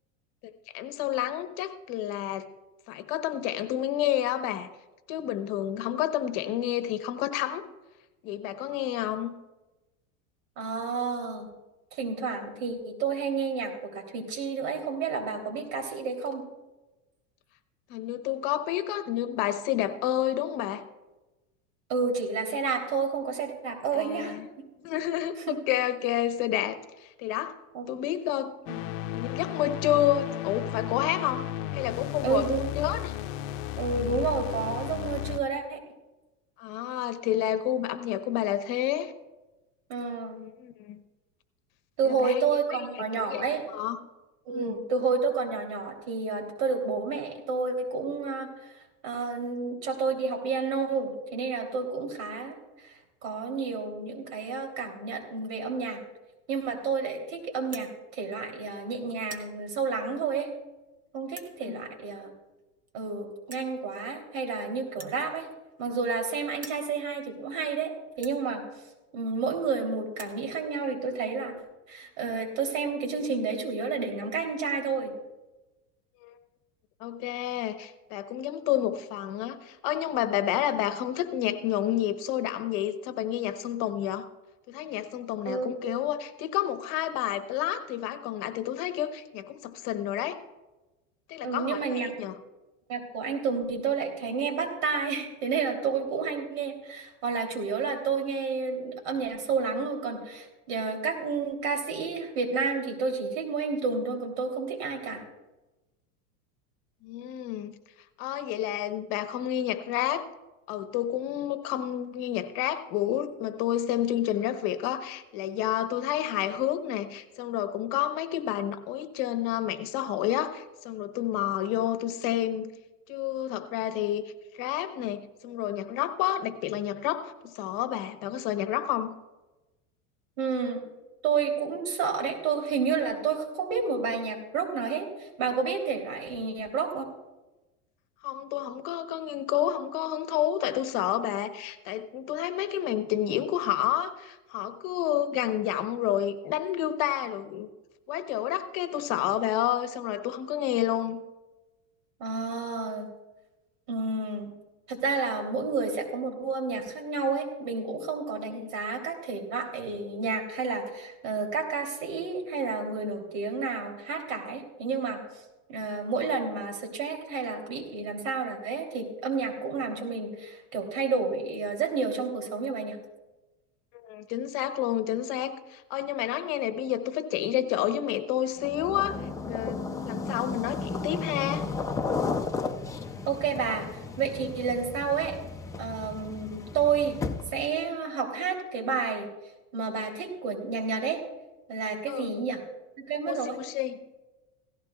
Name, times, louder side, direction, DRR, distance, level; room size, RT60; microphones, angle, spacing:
voice 1, 0.4-2.5 2.9-4.7 5.1-7.6 8.2-9.3 17.9-20.8 23.9-24.5 24.8-27.6 27.9-28.5 29.1-31.5 31.7-33.2 36.6-39.1 40.3-41.0 42.0-42.4 43.1-44.0 44.5-44.8 61.6-61.9 76.2-76.3 77.0-84.3 84.7-90.4 91.3-92.3 107.0-107.7 108.2-110.3 110.7-122.7 123.1-124.2 124.5-129.1 138.2-147.7 148.1-151.2 158.5-158.7 173.9-181.7 192.1-192.4 193.3-194.0, left 12 dB, 55° left, 10 dB, 1.1 m, -30 dB
voice 2, 10.6-11.5 11.9-16.4 21.9-24.7 25.5-25.6 27.7-27.9 28.7-28.9 32.2-32.7 33.8-35.8 39.9-40.4 42.0-43.7 44.4-52.6 52.8-52.9 53.2-56.0 56.5-60.5 61.1-62.3 62.9-65.5 65.8-67.9 68.2-68.6 69.1-71.5 71.9-75.1 85.4-85.7 91.4-92.1 92.9-105.2 130.4-130.8 131.2-137.1 152.2-153.1 153.9-154.5 154.9-165.2 165.7-173.0 183.2-185.4 185.8-187.2 187.5-189.3 189.7-191.2 191.7-192.6 193.0-193.6, right 5 dB, 70° right, 2 dB, 3.3 m, -30 dB
sound 1, 28.7-35.4, left 13 dB, 70° left, 0.6 m, -34 dB
zippo open close, 57.6-57.9 58.6-58.8 59.1-59.5 60.3-60.4 61.3-61.5 62.6-62.7 62.9-63.0 63.5-63.7 64.9-66.2 66.5-66.9 67.6-67.7 68.1-68.4 69.3-69.4 69.6-69.7 70.0-70.4, right 2 dB, 20° right, 1.3 m, -45 dB
sound 2, 178.6-187.7, left 4 dB, 10° left, 0.5 m, -34 dB
17.0 x 15.0 x 2.4 m, 1.1 s
supercardioid pair, 135°, 40 cm